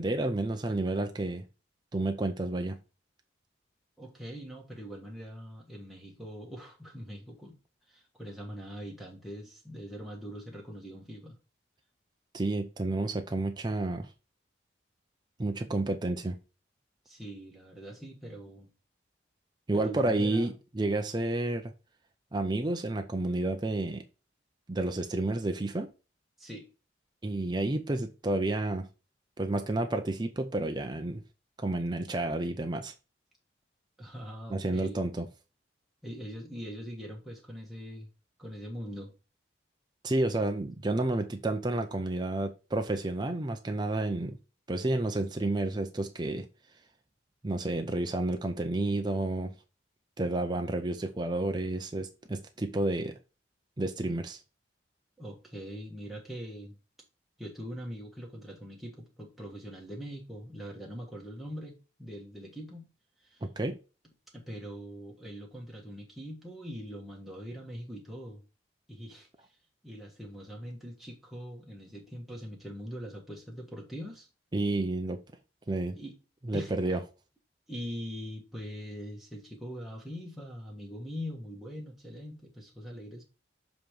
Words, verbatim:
al menos al nivel al que tú me cuentas, vaya. Ok, no, pero de igual manera en México, uf, en México con, con esa manada de habitantes debe ser más duro ser reconocido en FIFA. Sí, tenemos acá mucha, mucha competencia. Sí, la verdad sí, pero, pero de Igual por igual manera, ahí llegué a ser amigos en la comunidad de, de los streamers de FIFA. sí. Y ahí pues todavía, pues más que nada participo, pero ya en- como en el chat y demás, Ah, ok. haciendo el E- tonto. Ellos, y ellos siguieron pues con ese, con ese mundo. Sí, o sea, yo no me metí tanto en la comunidad profesional, más que nada en, pues sí, en los streamers estos que, no sé, revisaban el contenido, te daban reviews de jugadores, est- este, tipo de, de streamers. Ok, mira que yo tuve un amigo que lo contrató un equipo pro- profesional de México. La verdad no me acuerdo el nombre del, del equipo, ¿Ok? pero él lo contrató un equipo y lo mandó a ir a México y todo. Y, y lastimosamente el chico en ese tiempo se metió al mundo de las apuestas deportivas Y lo, le, y, le perdió. y pues el chico jugaba FIFA, amigo mío, muy bueno, excelente, pues cosas alegres.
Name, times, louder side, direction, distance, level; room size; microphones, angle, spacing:
voice 1, 0.0-1.4 1.9-2.8 12.3-14.1 15.4-16.4 19.7-21.7 22.3-24.0 24.7-25.9 27.2-28.9 29.4-31.2 31.6-32.9 34.5-35.3 40.0-44.4 44.7-46.5 47.4-49.5 50.2-53.2 53.8-54.4 63.4-63.8 74.5-75.2 75.7-76.0 76.5-77.0, right 2 dB, 20° right, 0.5 m, -30 dB
voice 2, 4.0-7.6 7.9-11.4 17.0-18.7 19.7-20.5 26.4-26.7 34.0-35.1 36.0-38.1 38.4-39.1 55.2-56.7 57.4-62.9 63.2-63.5 64.3-68.4 68.9-69.3 69.8-74.3 75.9-76.1 76.5-76.7 77.7-83.2, equal, ahead, 1.3 m, -42 dB
7.2 x 3.0 x 4.8 m
head